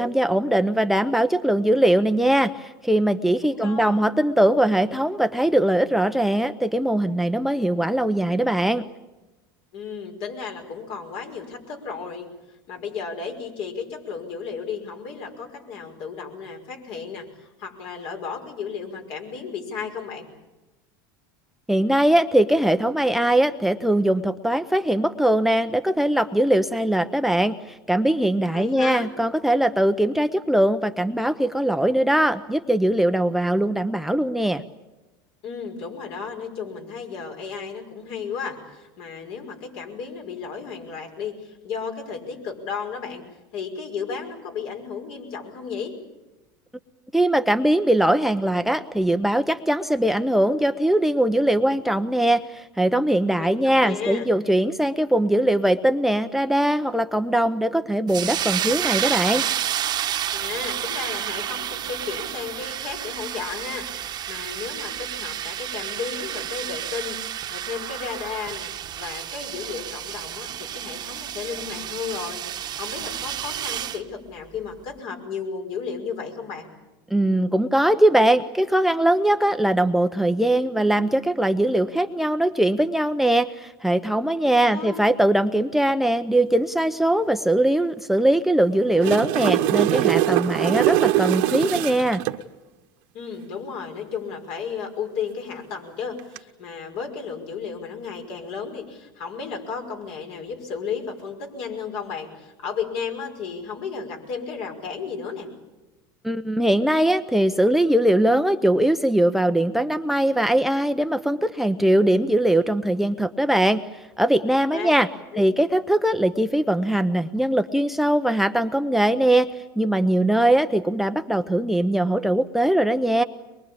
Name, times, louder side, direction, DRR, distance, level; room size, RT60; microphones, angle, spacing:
voice 1, 0.0-8.9 21.7-34.6 47.1-59.5 77.1-92.2 106.2-115.1 115.4-123.2, right 1 dB, ahead, 13 dB, 0.7 m, -21 dB
voice 2, 3.5-4.1 9.7-12.3 12.7-20.3 28.5-29.1 35.4-43.2 43.5-46.0 53.4-54.3 60.3-76.7 84.5-85.1 93.1-105.5 114.7-114.9 115.3-115.5, left 6 dB, 60° left, 3 dB, 5.6 m, -34 dB
sound 1, 58.1-74.0, right 11 dB, 40° right, 1.2 m, -30 dB
sound 2, 88.7-92.4 96.2-96.4, right 15 dB, 65° right, 1.3 m, -22 dB
23.5 x 22.5 x 8.7 m, 1.1 s
supercardioid pair, 105°, 11 cm